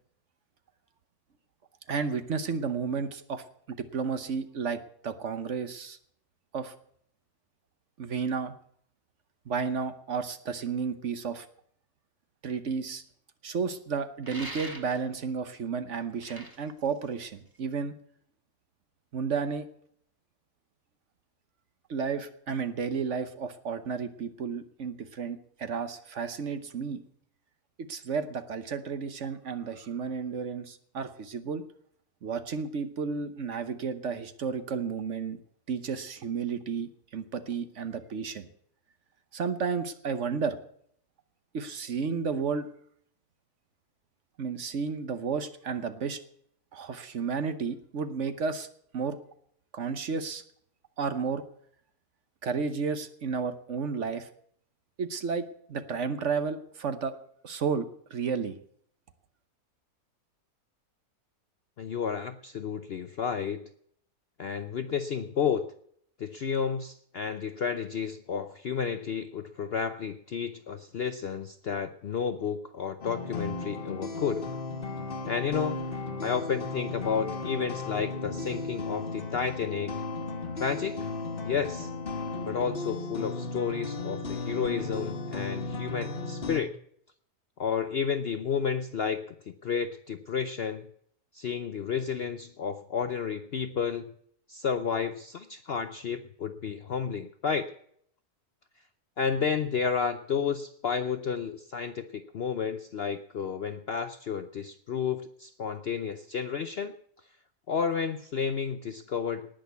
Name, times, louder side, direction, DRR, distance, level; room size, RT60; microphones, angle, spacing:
voice 1, 1.9-6.0 6.5-6.7 8.0-8.5 9.5-11.5 12.4-13.0 13.4-17.9 19.1-19.7 21.9-27.0 27.9-31.6 32.2-35.4 35.7-38.5 39.3-40.6 41.5-42.7 44.4-46.2 46.7-48.7 48.9-49.2 49.7-50.4 51.0-51.4 52.4-54.3 55.0-57.1 57.4-58.6, right 5 dB, 55° right, 11 dB, 1.1 m, -32 dB
chains effect, 14.2-15.2 16.0-17.7, right 1 dB, 15° right, 1.4 m, -43 dB
voice 2, 61.8-63.7 64.4-65.7 66.2-74.5 75.3-75.8 76.2-79.9 80.6-81.1 81.4-81.9 82.5-86.8 87.6-90.9 91.3-94.0 94.5-97.7 99.2-106.9 107.7-109.5, left 6 dB, 60° left, 10 dB, 0.6 m, -31 dB
sound 1, 73.0-86.6, left 3 dB, 35° left, 1.4 m, -35 dB
18.5 x 6.4 x 8.3 m, 0.66 s
omnidirectional pair, 1.7 m